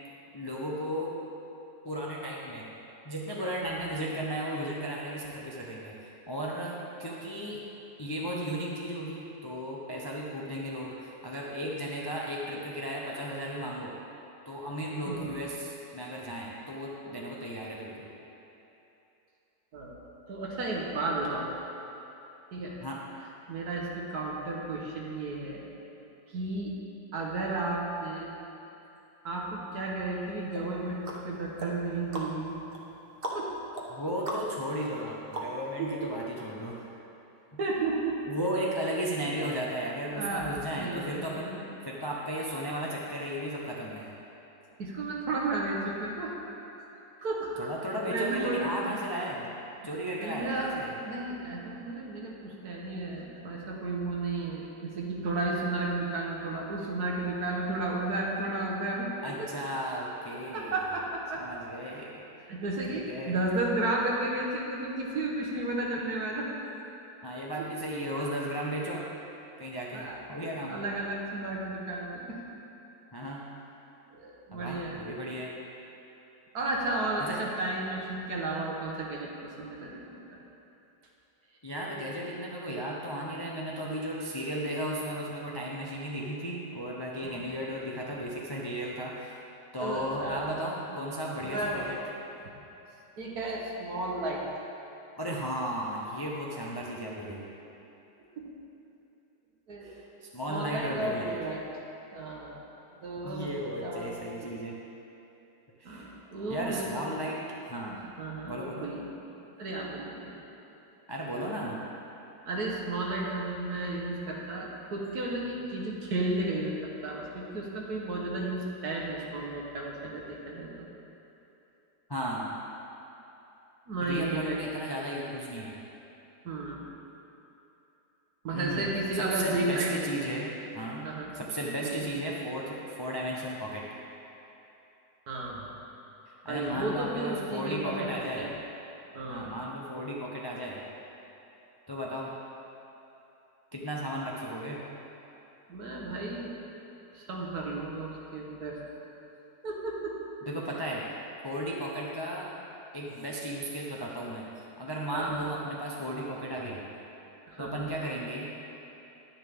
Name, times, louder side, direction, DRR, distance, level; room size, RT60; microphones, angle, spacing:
voice 1, 0.3-1.2 1.8-2.7 3.0-7.6 8.0-14.0 14.4-18.1 22.8-23.0 33.9-36.9 38.3-44.1 47.6-49.5 49.8-50.9 59.2-60.8 61.4-62.2 62.9-63.3 67.2-69.1 69.6-70.8 73.1-73.4 74.5-75.5 77.2-77.4 81.6-89.4 89.7-92.0 95.2-97.5 99.8-101.3 103.2-104.8 105.8-106.1 106.5-108.0 108.5-108.9 111.1-111.8 122.1-122.6 124.0-125.7 128.5-128.9 129.2-131.1 131.3-133.8 136.3-138.5 139.3-140.8 141.9-142.4 143.7-144.8 150.5-151.0 151.4-152.5 152.9-156.8 157.6-158.5, equal, 30° left, -3 dB, 0.4 m, -35 dB
voice 2, 15.1-15.5 19.7-20.0 20.3-21.5 22.5-22.9 23.5-25.6 26.3-26.7 27.1-28.3 29.2-32.6 33.3-33.5 35.8-36.1 37.6-38.2 39.2-39.4 40.1-41.6 44.8-46.9 47.2-49.0 50.2-50.7 51.1-59.5 60.5-61.4 61.8-62.1 62.4-66.7 69.9-70.2 70.7-72.4 74.1-75.0 76.5-80.4 87.2-87.3 89.8-90.5 91.4-91.9 93.2-94.5 98.4-98.5 99.7-99.9 100.5-101.6 102.1-102.6 103.0-103.5 103.8-104.5 105.8-107.1 107.8-109.1 109.6-110.4 112.5-120.9 123.9-124.6 126.5-126.9 128.4-129.9 131.0-131.3 131.8-132.0 135.3-135.7 136.5-138.1 138.4-138.5 139.1-139.6 145.7-146.5 147.1-148.9 149.6-150.2 155.1-155.3 157.5-157.9, right 2 dB, 65° right, -2 dB, 1.6 m, -33 dB
sound 1, 30.5-35.9 36.4-36.5, right 1 dB, 40° right, 1.1 m, -40 dB
10.5 x 9.9 x 3.6 m, 3.0 s
omnidirectional pair, 1.8 m